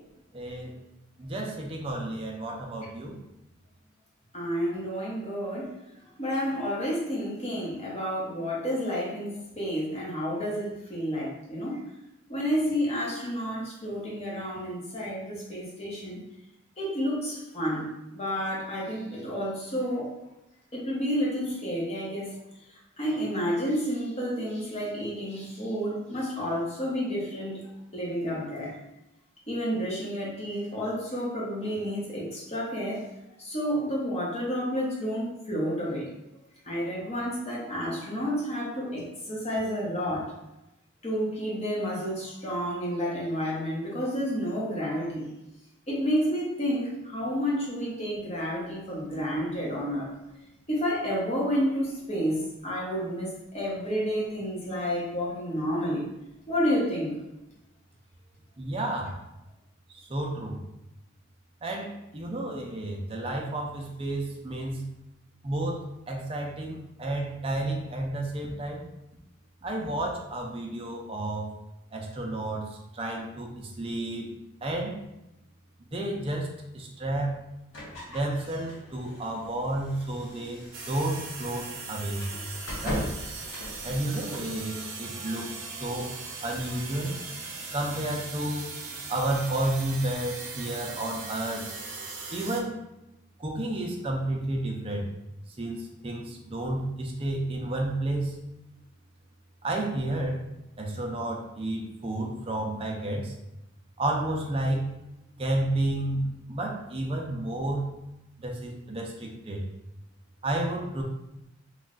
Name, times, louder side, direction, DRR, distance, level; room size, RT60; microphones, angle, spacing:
voice 1, 0.3-0.8 1.2-3.1 58.6-59.2 59.9-60.6 61.6-64.8 65.4-68.8 69.6-71.5 71.9-74.3 74.6-75.0 75.8-77.4 78.1-82.2 82.8-83.1 83.8-86.1 86.4-87.2 87.7-88.7 89.1-91.8 92.3-92.8 93.4-95.1 95.6-98.3 99.6-100.4 100.8-103.4 104.0-104.8 105.4-107.9 108.4-109.6 110.4-111.0, right 1 dB, 25° right, 0 dB, 0.5 m, -31 dB
voice 2, 4.3-5.7 6.2-11.8 12.3-16.2 16.8-20.1 20.7-22.4 23.0-27.6 27.9-28.8 29.5-33.0 33.4-36.1 36.7-40.3 41.0-45.3 45.9-50.1 50.7-56.0 56.5-57.1, equal, 30° left, -5 dB, 1.0 m, -30 dB
sound 1, 77.7-84.6, left 1 dB, 75° left, 1.0 m, -40 dB
sound 2, 80.7-92.6, right 4 dB, 75° right, 0.6 m, -39 dB
3.1 x 2.4 x 3.8 m, 0.91 s
head